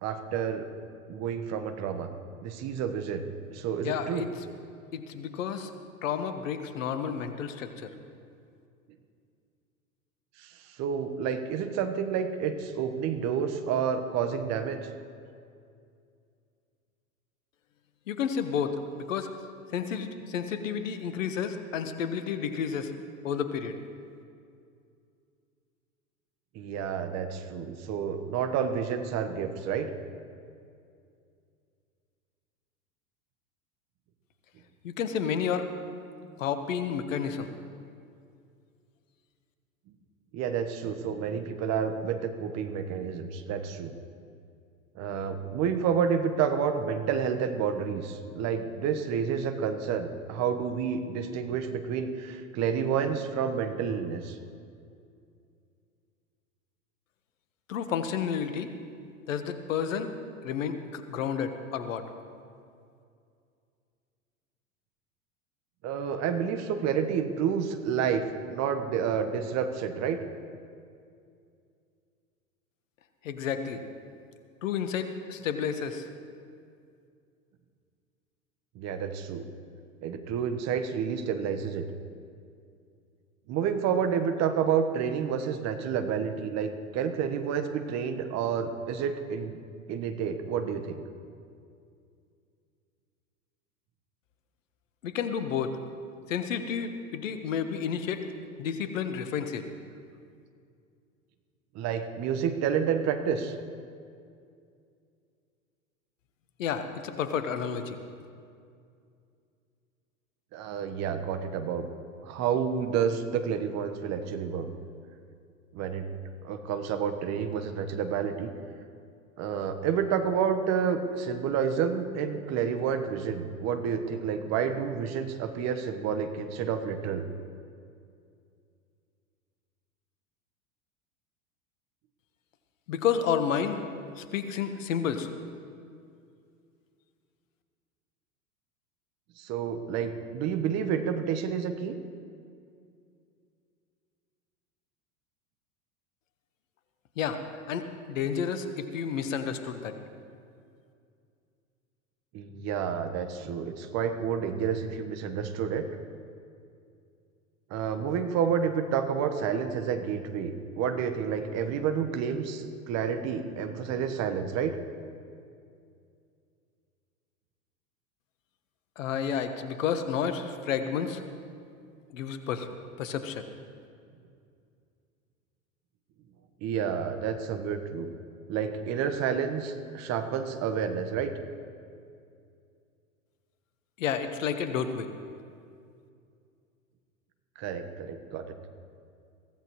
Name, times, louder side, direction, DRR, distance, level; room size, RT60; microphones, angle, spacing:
voice 1, 0.0-0.7 1.1-2.1 2.4-4.3 10.4-14.9 26.5-29.9 40.3-43.9 44.9-54.4 65.8-70.2 78.7-79.5 80.0-81.8 83.5-89.6 89.9-91.0 101.7-103.5 110.5-111.9 112.2-114.7 115.7-116.1 116.4-118.5 119.4-127.3 139.4-141.9 152.3-155.9 157.7-164.7 176.6-178.1 178.5-181.3 187.6-188.5, right 7 dB, 40° right, 8 dB, 1.3 m, -29 dB
voice 2, 3.8-4.3 4.9-5.7 6.0-7.9 18.1-19.3 19.7-22.9 23.2-23.7 34.8-35.7 36.4-37.5 57.7-58.7 59.3-60.1 60.4-62.1 73.2-73.8 74.6-76.1 95.0-95.8 96.3-98.2 98.6-99.6 106.6-108.0 132.9-133.8 134.2-135.3 147.2-147.4 147.7-149.9 169.0-171.2 172.1-172.7 173.0-173.4 184.0-185.1, left 7 dB, 65° left, 9 dB, 1.3 m, -31 dB
23.0 x 16.0 x 3.1 m, 2.4 s
figure-of-eight pair, 90°, 41 cm